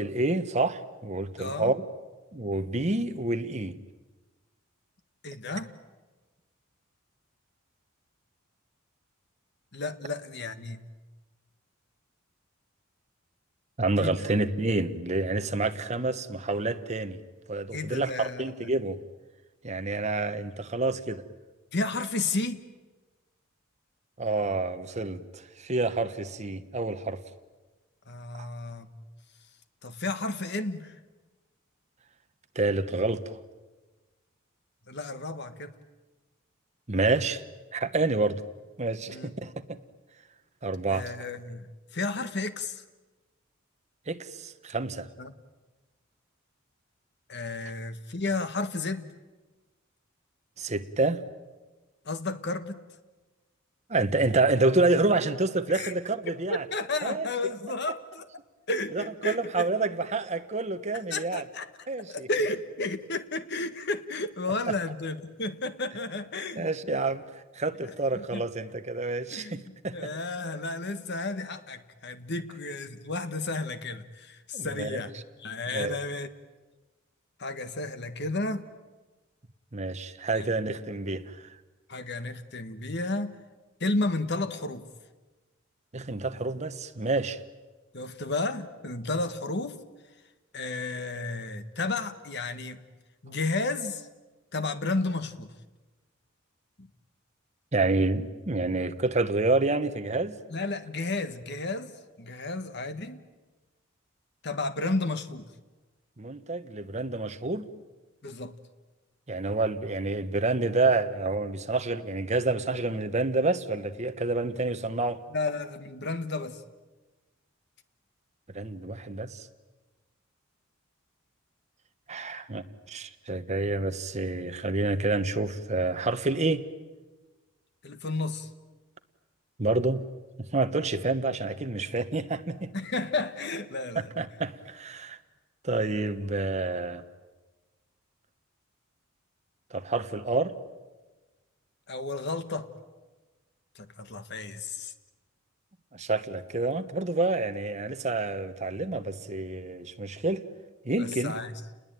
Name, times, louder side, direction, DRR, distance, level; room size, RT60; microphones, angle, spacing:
voice 1, 0.0-1.8 2.3-3.8 13.8-17.2 17.5-19.0 19.6-21.2 24.2-27.2 28.4-28.5 32.5-33.4 36.9-37.4 37.7-38.4 38.8-39.8 40.6-41.1 44.1-45.1 50.6-51.2 53.9-56.6 57.0-57.3 58.9-61.4 61.9-62.3 66.6-70.0 74.5-75.0 75.7-76.0 79.7-81.5 85.9-87.4 97.7-100.4 106.2-107.7 109.3-115.2 118.5-119.5 122.1-126.6 129.6-130.0 130.4-132.7 134.2-135.2 135.6-137.0 139.7-140.5 145.9-150.4 150.8-151.4, right 2 dB, 35° right, 9 dB, 1.2 m, -28 dB
voice 2, 1.4-1.7 5.2-5.7 9.7-10.8 14.0-14.3 17.7-18.7 21.7-22.6 28.1-28.9 29.8-30.9 34.9-35.7 39.1-39.3 40.9-42.8 45.2-45.3 47.3-49.1 52.0-52.8 55.7-55.9 56.5-58.3 58.7-59.7 60.9-61.7 62.1-66.7 68.1-68.5 69.3-75.1 75.4-76.3 77.4-78.6 80.4-80.5 81.9-83.3 83.8-84.9 87.9-89.8 90.5-92.8 93.2-94.1 94.5-95.5 96.8-96.9 100.5-101.9 102.2-103.2 104.4-105.5 108.2-108.5 115.3-116.6 127.8-128.5 132.7-134.1 141.9-142.7 143.7-144.9 151.0-151.5, left 2 dB, 55° left, 11 dB, 1.5 m, -32 dB
29.5 x 20.5 x 9.1 m, 1.2 s
head